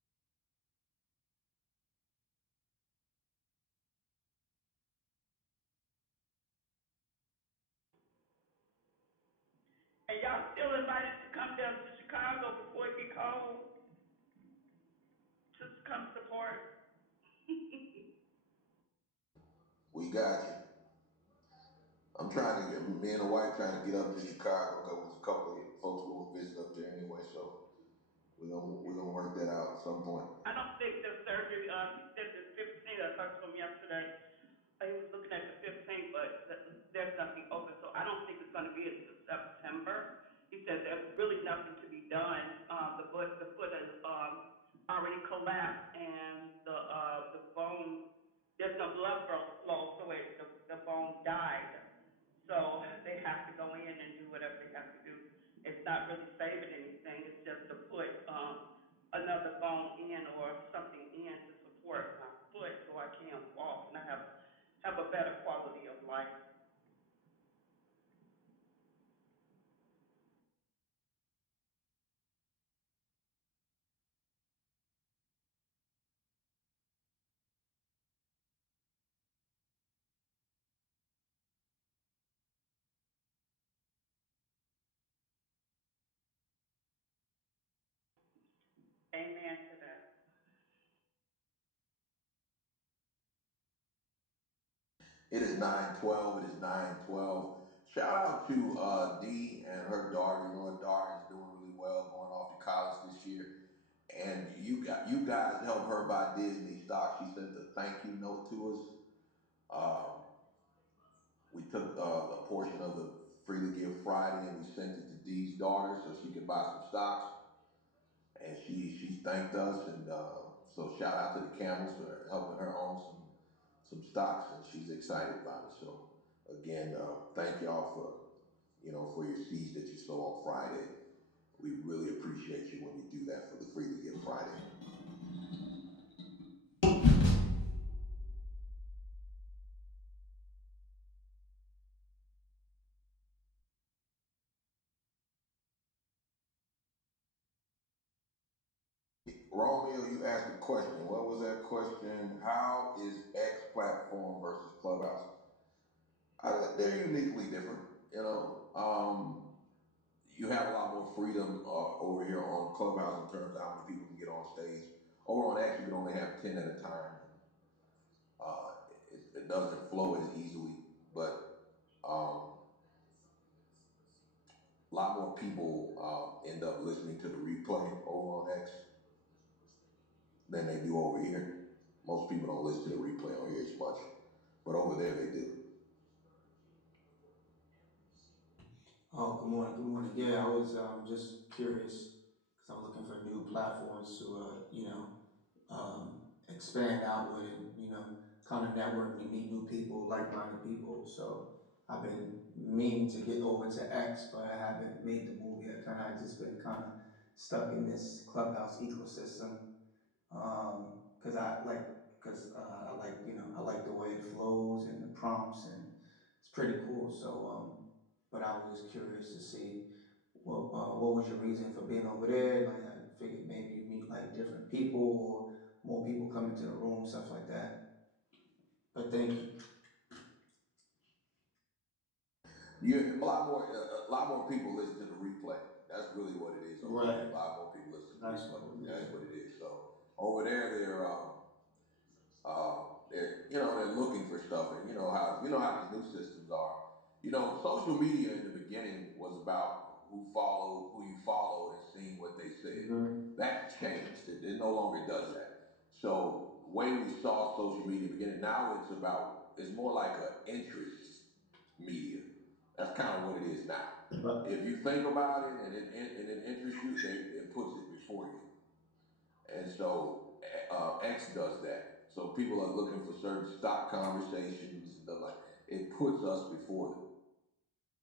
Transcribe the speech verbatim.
And y'all still invited to come down to Chicago before it get cold. Just come support. We got you. I'm trying to get, me and the wife trying to get up to Chicago because a couple of folks going to visit up there anyway. So we're gonna we're gonna work that out at some point. I don't think the surgery. Um, he said the fifteenth. I talked to him yesterday. He was looking at the fifteenth, but there's nothing open, so I don't think it's going to be until September. He said there's really nothing to be done. Um, the foot the foot is um, already collapsed, and the uh, the bone, there's no blood flow, so it, the the bone died. So they have to go in and do whatever they have to do. It's not really saving anything. It's just to put um, another bone in or something in to support my foot so I can walk and I have have a better quality of life. Amen to that. It is nine twelve. It is nine twelve. Shout out to uh, Dee and her daughter. You know, her daughter is doing really well, going off to college this year. And you got you guys help her buy Disney stock. She sent a thank you note to us. Um, we took uh, a portion of the Freely Give Friday and we sent it to Dee's daughter so she could buy some stocks. And she she thanked us, and uh, so shout out to the Camels for helping her own some some stocks, and she's excited about it. So again, uh, thank y'all for you know for your seeds that you sow on Friday. We really appreciate you when you do that for the Freely Give Friday. Romeo, you asked a question. What was that question? How is X platform versus Clubhouse? I, they're uniquely different. You know, um, you have a lot more freedom uh, over here on Clubhouse in terms of how many people can get on stage. Over on X, you can only have ten at a time, and uh, it, it doesn't flow as easily. But um, a lot more people um, end up listening to the replay over on X than they do over here. Most people don't listen to the replay on here as much, but over there they do. Oh, good morning. Good morning. Yeah, I was um, just curious because I'm looking for new platforms to, uh, you know, um, expand out with and, you know, kind of network and meet new people, like-minded people. So I've been meaning to get over to X, but I haven't made the move yet. Kind of just been kind of stuck in this Clubhouse ecosystem um, because I like, because uh, I like, you know, I like the way it flows and the prompts and it's pretty cool. So, um, but I was just curious to see what uh, what was your reason for being over there? Like I figured maybe you meet like different people or more people come into the room, stuff like that. But thank you. You a lot more a lot more people listen to the replay. That's really what it is over right. there. A lot more people listen to the That's replay. What, yeah. That's what it is. So over there, they're um uh they're you know they're looking for stuff, and you know how you know how these new systems are. You know, social media in the beginning was about who followed, who you followed, and seeing what they said. Mm-hmm. That's changed. It, it no longer does that. So the way we saw social media in the beginning, now it's about it's more like a interest media. That's kind of what it is now. Right. If you think about it and it and it interests you, they it puts it before you. And so uh, X does that. So people are looking for certain stock conversations and stuff like it puts us before them.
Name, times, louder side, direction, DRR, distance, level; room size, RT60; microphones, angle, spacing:
voice 1, 10.1-13.6 14.4-14.5 15.5-16.6 17.5-18.0 30.4-34.1 34.8-40.1 40.5-44.4 44.9-48.0 48.6-51.9 52.4-55.2 55.6-58.6 59.1-61.4 61.8-64.2 64.8-66.3 89.1-90.0, right 4 dB, 65° right, 3 dB, 0.7 m, -41 dB
voice 2, 19.9-20.6 21.5-21.7 22.1-27.5 28.4-30.2 95.0-97.5 97.9-103.4 104.1-108.9 109.7-110.2 111.5-113.1 113.4-117.3 118.4-123.3 123.8-126.0 126.5-128.1 128.8-130.9 131.6-134.6 149.3-155.2 156.4-157.8 158.1-159.4 160.3-164.9 165.3-167.2 168.4-168.8 169.1-170.7 171.1-171.3 172.0-172.4 174.9-178.8 180.5-181.4 182.0-184.1 184.7-185.5 232.4-235.6 235.9-239.8 240.2-241.3 242.4-246.7 247.2-252.9 253.4-255.5 255.9-259.3 259.6-261.2 261.8-262.2 262.7-263.9 264.4-268.4 269.5-270.1 270.4-276.9, equal, 10° left, -3 dB, 0.5 m, -38 dB
sound 1, 134.1-136.4 136.8-140.8, left 2 dB, 70° left, 1.2 m, -33 dB
voice 3, 189.1-192.1 192.6-195.1 195.7-196.1 196.5-198.1 198.4-201.4 201.9-202.3 202.5-206.9 207.4-209.6 210.3-210.9 211.2-211.8 212.2-216.2 216.5-217.7 218.3-220.0 220.4-225.4 225.8-227.7 228.9-229.6 230.1-230.2 236.8-237.3 238.1-239.1 252.7-253.1 264.1-264.3 266.7-267.0, left 1 dB, 30° left, -10 dB, 1.2 m, -39 dB
5.5 x 2.3 x 2.3 m, 0.89 s
wide cardioid pair, 75°, 46 cm